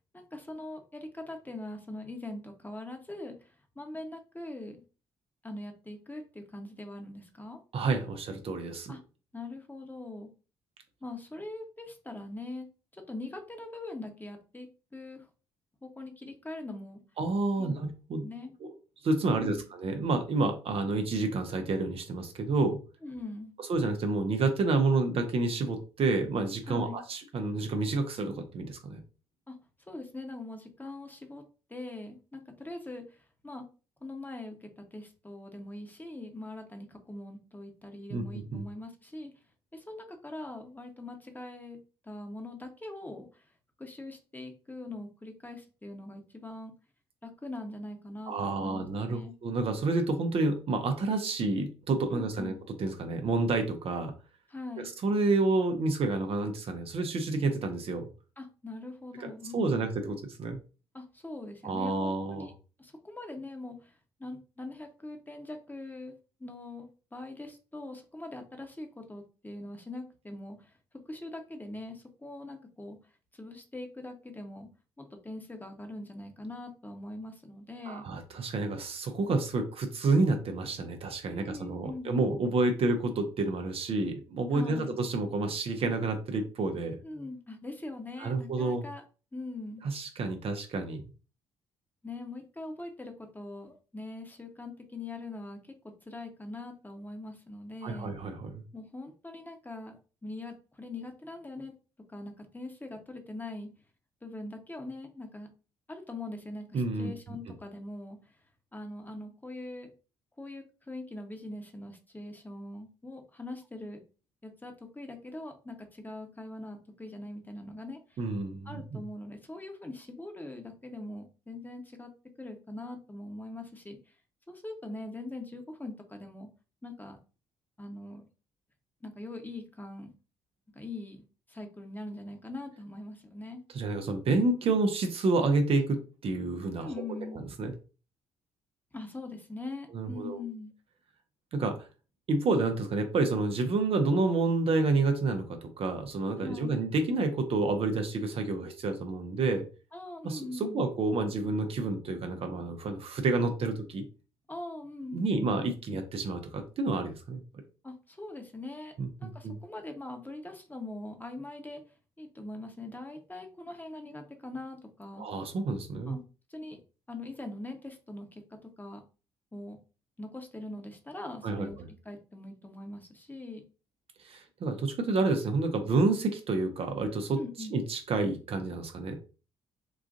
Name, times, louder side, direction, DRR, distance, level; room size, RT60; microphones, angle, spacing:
voice 1, 0.1-4.8 5.4-7.6 8.9-9.0 9.3-10.3 11.0-12.7 12.9-14.7 14.9-15.3 15.8-17.0 17.6-17.7 18.2-18.5 19.3-19.6 23.0-23.5 26.7-27.0 29.5-29.6 29.9-31.4 31.7-33.6 34.0-39.3 39.7-41.8 42.0-43.5 43.8-46.7 47.2-49.3 52.1-52.6 54.5-54.9 58.4-59.9 60.9-62.5 62.8-70.7 71.1-73.0 73.3-74.7 75.0-78.1 81.3-82.3 84.5-84.9 87.0-89.0 89.3-89.9 92.0-95.6 96.0-98.1 98.7-101.7 102.1-103.7 104.2-105.5 105.9-108.4 108.7-109.9 110.4-114.0 114.4-118.2 118.6-122.1 122.4-124.1 124.5-126.5 126.8-127.2 127.8-128.3 129.0-130.1 130.7-131.2 131.5-133.6 136.8-137.5 138.9-140.7 146.4-146.8 149.9-150.9 154.5-155.6 157.8-158.9 159.2-161.8 162.2-165.3 166.0-166.2 166.5-166.8 167.1-169.0 169.5-169.8 170.2-171.8 172.0-173.6 177.4-177.7, left 2 dB, 15° left, 4 dB, 1.0 m, -42 dB
voice 2, 7.7-8.9 17.2-18.3 18.6-18.7 19.0-22.8 23.6-29.0 38.1-38.2 38.5-38.6 48.3-54.1 55.0-58.1 59.2-60.6 61.6-62.5 77.9-87.0 88.2-88.8 89.8-91.0 97.8-98.6 106.7-107.1 118.2-119.0 133.7-136.9 137.3-137.7 139.9-140.4 141.5-141.9 142.3-149.6 150.2-154.0 155.1-157.4 159.0-159.6 165.2-166.2 171.4-171.9 174.2-177.4 177.7-179.2, right 3 dB, 50° right, 5 dB, 0.7 m, -29 dB
3.9 x 2.4 x 2.5 m, 0.34 s
hypercardioid pair, 45°, 12 cm